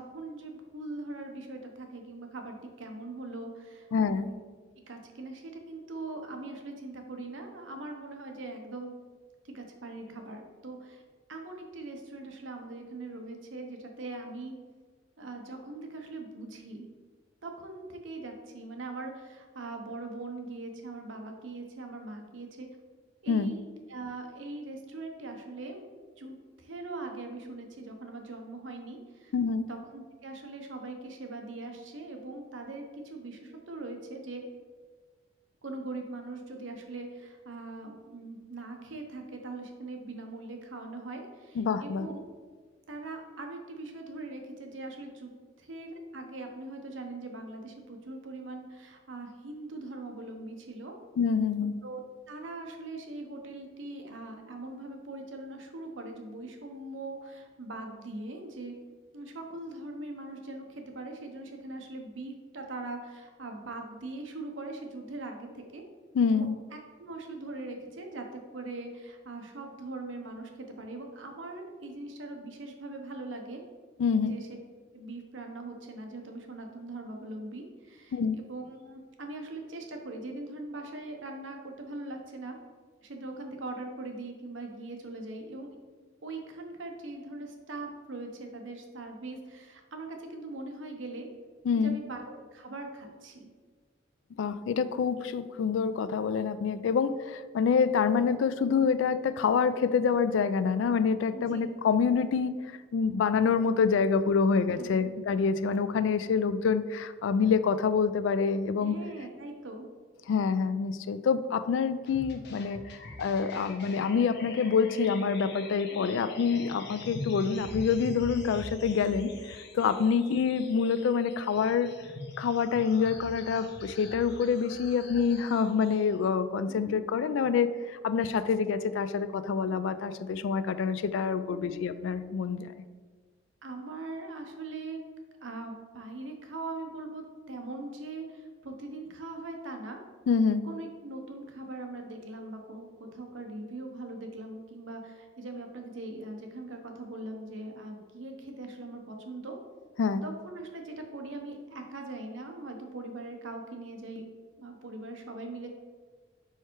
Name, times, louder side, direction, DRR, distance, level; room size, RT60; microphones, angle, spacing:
voice 1, 0.0-4.4 4.9-8.9 9.4-11.0 11.3-14.5 15.2-16.9 17.4-22.7 23.2-25.9 26.2-29.3 29.7-34.4 35.6-42.3 42.9-50.9 51.8-52.0 52.3-58.7 59.1-65.8 66.3-73.6 74.2-74.5 74.9-82.6 83.0-85.7 86.2-91.3 91.7-93.5 101.3-101.7 104.8-105.2 108.8-109.9 115.9-116.3 120.1-120.4 126.7-127.0 131.5-132.0 133.6-135.0 135.4-140.0 140.6-149.6 150.2-154.3 154.6-155.7, right 2 dB, 80° right, 3 dB, 0.9 m, -41 dB
voice 2, 3.9-4.3 23.3-23.5 29.3-29.6 41.6-42.1 51.2-51.8 66.1-66.5 74.0-74.3 78.1-78.4 91.7-92.0 94.4-102.5 102.9-109.0 110.3-112.8 113.2-119.3 119.7-121.9 122.4-132.7 140.3-140.7 150.0-150.2, left 6 dB, 75° left, 13 dB, 0.3 m, -26 dB
sound 1, 112.0-126.2, left 2 dB, 55° left, 0.7 m, -43 dB
4.8 x 4.5 x 4.5 m, 1.5 s
head